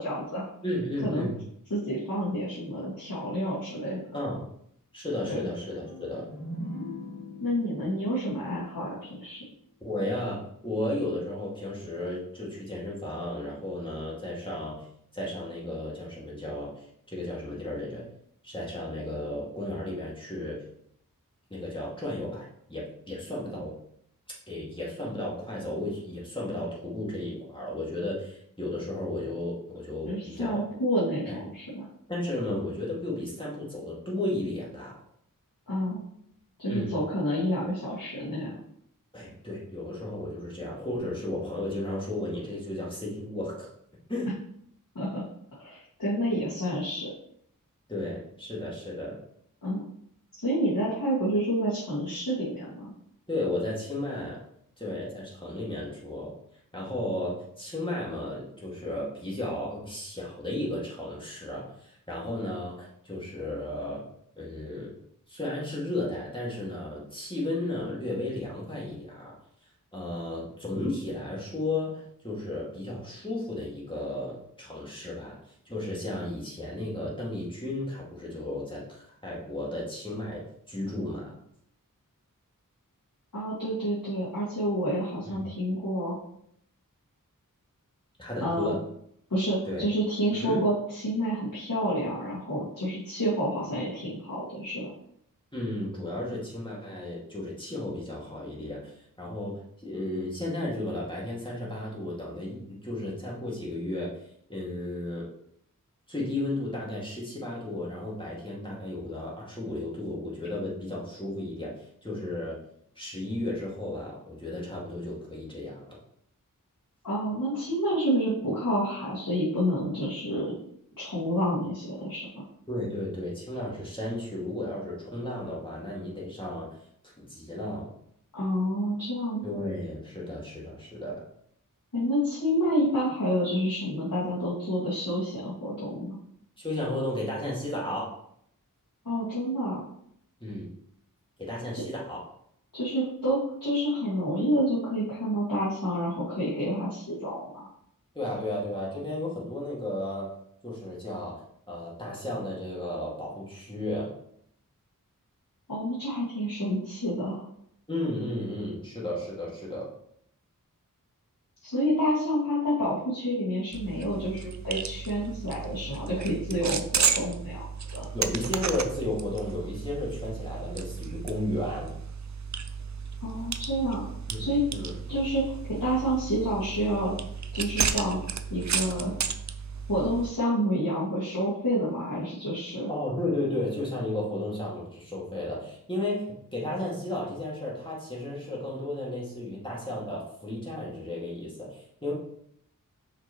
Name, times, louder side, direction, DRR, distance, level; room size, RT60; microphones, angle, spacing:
voice 1, 0.0-0.5 1.0-1.3 1.7-4.0 5.3-5.4 7.4-9.4 30.0-31.9 35.7-36.0 36.6-38.5 44.9-45.2 45.6-47.1 49.6-49.8 50.3-52.9 83.3-86.2 88.4-88.8 89.3-94.9 117.0-120.5 121.0-122.4 128.3-129.4 131.9-136.2 139.0-139.9 141.7-141.8 142.7-147.7 155.7-157.4 161.6-167.7 167.9-168.1 173.2-174.0 174.4-174.6 175.1-177.1 177.5-178.2 178.5-179.1 179.9-182.9, equal, 70° left, -10 dB, 2.2 m, -29 dB
voice 2, 0.6-1.4 4.1-4.4 4.9-6.2 9.8-14.8 15.1-16.7 17.1-18.1 18.4-20.6 21.5-23.7 24.5-30.6 31.3-31.4 32.1-35.0 36.7-37.0 39.1-43.7 44.1-44.3 47.9-49.2 53.3-54.4 54.8-56.4 56.7-64.0 64.4-64.9 65.3-69.3 69.9-75.4 75.7-80.4 80.7-81.3 85.3-85.4 88.2-88.8 89.6-89.9 90.4-90.6 95.5-104.1 104.5-105.3 106.1-111.7 112.0-112.6 113.0-115.8 122.7-126.7 127.3-127.9 129.4-131.1 136.6-138.2 140.4-140.7 141.4-142.2 148.1-150.3 150.6-151.4 151.7-154.1 157.9-159.9 168.1-172.0 174.3-175.0 182.9-186.3 186.5-192.1, left 1 dB, 15° left, -5 dB, 2.3 m, -34 dB
sound 1, 5.8-9.5, left 1 dB, 35° left, 2.0 m, -41 dB
sound 2, 163.7-180.3, right 6 dB, 55° right, 0.5 m, -33 dB
6.1 x 5.2 x 3.2 m, 0.70 s
wide cardioid pair, 55°, 34 cm